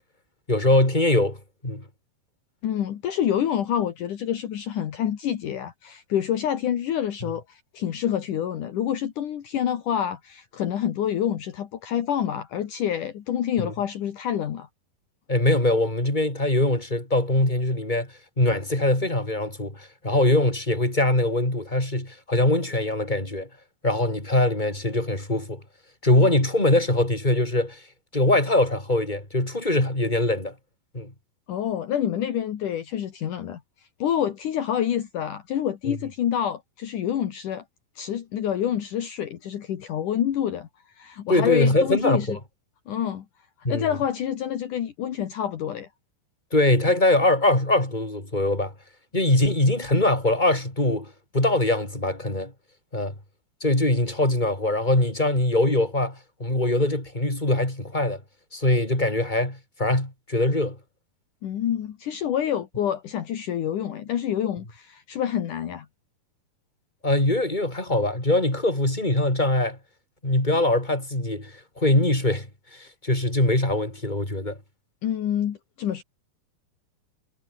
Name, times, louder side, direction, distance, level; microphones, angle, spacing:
voice 1, 0.5-1.4 1.6-1.8 13.6-13.7 15.3-23.5 23.8-25.6 26.0-27.8 28.1-30.5 30.9-31.1 35.8-36.0 41.3-42.4 43.6-44.0 46.5-48.7 49.1-52.5 52.9-53.1 53.6-58.2 58.5-60.8 67.0-69.8 70.2-74.6, left 1 dB, 10° left, 6.4 m, -22 dB
voice 2, 2.6-14.7 31.5-33.6 34.0-37.6 38.0-40.7 41.0-42.4 42.9-43.2 43.7-45.9 61.4-65.9 75.0-76.0, left 10 dB, 65° left, 3.2 m, -27 dB
omnidirectional pair, 4.1 m